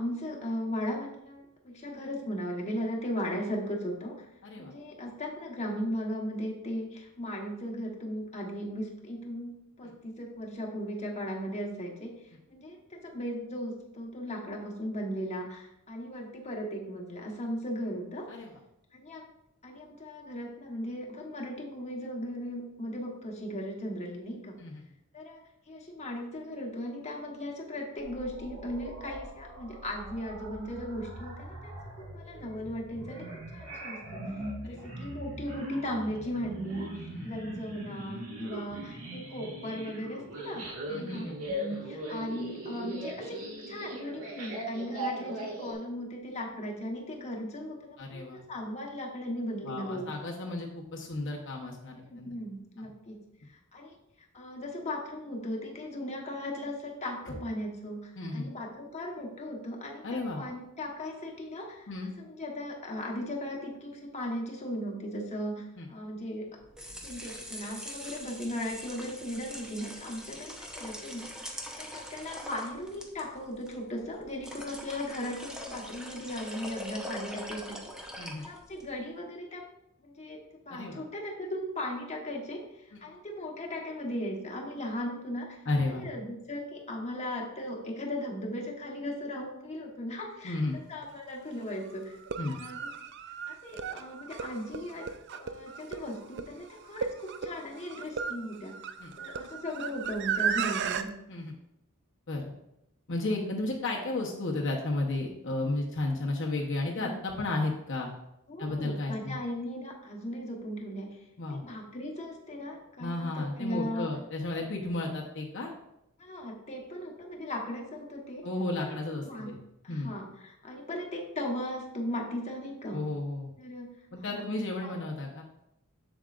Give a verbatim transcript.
आमचं अ, वाडा म्हटल्यापेक्षा घरच म्हणावं लागेल. आता ते वाड्यासारखंच होतं. अरे वाह! म्हणजे असतात ना ग्रामीण भागामध्ये ते माडीचं घर तुम्ही आधी वीस इथून हं, पस्तीस एक वर्षापूर्वीच्या काळामध्ये असायचे. हं. म्हणजे त्याचा बेस जो असतो तो लाकडापासून बनलेला आणि वरती परत एक मजला असं आमचं घर होतं. अरे वाह! आणि आम आणि आमच्या घरात ना म्हणजे आपण मराठी मूव्हीज वगैरे मध्ये बघतो अशी घरं जनरली नाही का? हं, हं. तर अ, ही अशी माडीचं घर होतं आणि त्यामधल्या अशा प्रत्येक गोष्टी म्हणजे काही अशा म्हणजे आजी-आजोबांच्या ज्या गोष्टी होत्या ना, त्या असं खूप मला नवल वाटायचं आणि खूप छान अशा वस्तू. अरे वाह! जसे की मोठी-मोठी तांब्याची भांडी, हं. गंज म्हणा किंवा ते कोपर वगैरे असते ना, हं, हं, हं. ते आणि अ, म्हणजे असे छान युनिक-युनिक आणि घरातले जे कॉलम होते ते लाकडाचे आणि ते घर जे होतं ना अरे पूर्ण वाह! सागवान लाकडांनी वाह, बनलेलं वाह! घर होतं. सागाचं म्हणजे खूपच सुंदर काम असणार हं, एकंदरीत. हं. हां. नक्कीच. हं. आणि अ, जसं बाथरूम होतं, तिथे जुन्या काळातलं असं टाकं पाण्याचं हं, हं. आणि बाथरूम फार मोठं होतं आणि ते अरे वाह! पाणी टाकायसाठी ना, हं, असं म्हणजे आता अ, आधीच्या काळात इतकी अशी पाण्याची सोय नव्हती. जसं हं. अ, म्हणजे सिंटेक्स म्हणा, असं वगैरे बघ नळाची वगैरे सुविधा नव्हती ना, तर आमच्या घरी काय करायचे ना, तर त्याला बाहेरून एक टाकं होतं छोटंसं, जेणेकरून आपल्याला घरातून ते बाथरूममध्ये जावं नाही लागणार पाणी टाकायसाठी. हं, हं. तर आमचे गडी वगैरे त्या म्हणजे ते बा अरे वाह! छोट्या टाक्यातून पाणी टाकायचे हं. आणि ते मोठ्या टाक्यामध्ये यायचं. आम्ही लहान होतो ना, अरे वाह! म्हणजे जसं की आम्हाला आता एखाद्या धबधब्याच्या खाली कसं राहून फील होतो ना, हं, हं. तसं आम्हाला फील व्हायचं. हं. आणि असे अ, म्हणजे आजी आ अ, च्या ज्या वस्तू होत्या ना, त्या खरंच खूप छान आणि इंटरेस्टिंग होत्या. हं. तर असं सगळं होतं आमच्या घरामध्ये. हं, हं. बरं. म्हणजे एकंदर म्हणजे काय-काय वस्तू होत्या त्याच्यामध्ये अ, म्हणजे छान-छान अशा वेगळ्या आणि त्या आत्ता पण आहेत का? हो, त्याबद्दल हो. काय माझ्या सांगाल? आईने ना अजूनही जपून ठेवलं आहे. ते वॉव! भाकरीचं असते ना, काय हां, हां, म्हणतात हां. ते त्याला मोठं त्याच्यामध्ये पीठ मळतात ते का? हां, ते पण होतं म्हणजे लाकडाचं होतं ते. हो, हो. परत लाकडाचंच एक असतं भाक ते. हं. हां. आणि परत एक तवा असतो मातीचा नाही का? हो, हो, हो. तर मग त्यात हां. तुम्ही जेवण बनवता का?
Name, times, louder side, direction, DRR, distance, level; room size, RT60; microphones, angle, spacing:
voice 1, 0.0-4.3 4.6-12.2 12.5-18.3 18.9-19.3 19.6-24.6 25.1-25.4 25.7-31.7 32.1-33.3 33.5-34.2 34.6-40.7 40.9-50.1 52.1-53.2 53.4-54.0 54.3-66.5 67.0-71.5 71.8-77.9 78.4-79.6 80.0-80.4 80.6-85.6 85.9-92.2 92.5-92.9 93.5-98.7 99.2-101.1 106.9-107.2 108.5-111.2 111.5-114.1 116.2-118.5 118.8-118.9 119.2-119.5 119.8-123.0 123.6-123.9 124.3-124.5 124.8-124.9, equal, 30° left, -1 dB, 1.2 m, -37 dB
sound 1, 28.0-45.7, right 1 dB, 70° right, 2.0 m, -40 dB
voice 2, 40.9-41.3 42.1-42.2 48.0-48.4 49.6-52.3 52.8-52.9 57.2-57.3 58.2-58.5 60.0-60.4 61.9-62.1 65.8-65.9 78.2-78.5 80.7-81.0 82.9-83.0 85.7-86.1 90.4-90.8 92.4-92.6 99.0-99.1 101.3-101.5 102.3-102.5 103.1-108.1 108.6-109.4 111.4-111.6 113.0-115.7 118.4-119.6 119.9-120.1 122.9-123.5 124.1-125.4, left 2 dB, 60° left, -1 dB, 1.0 m, -33 dB
sound 2, 66.6-78.9, equal, 5° right, 0.8 m, -43 dB
sound 3, 91.0-91.1 92.1-101.0, right 7 dB, 55° right, 0.4 m, -35 dB
7.5 x 7.1 x 2.5 m, 0.83 s
head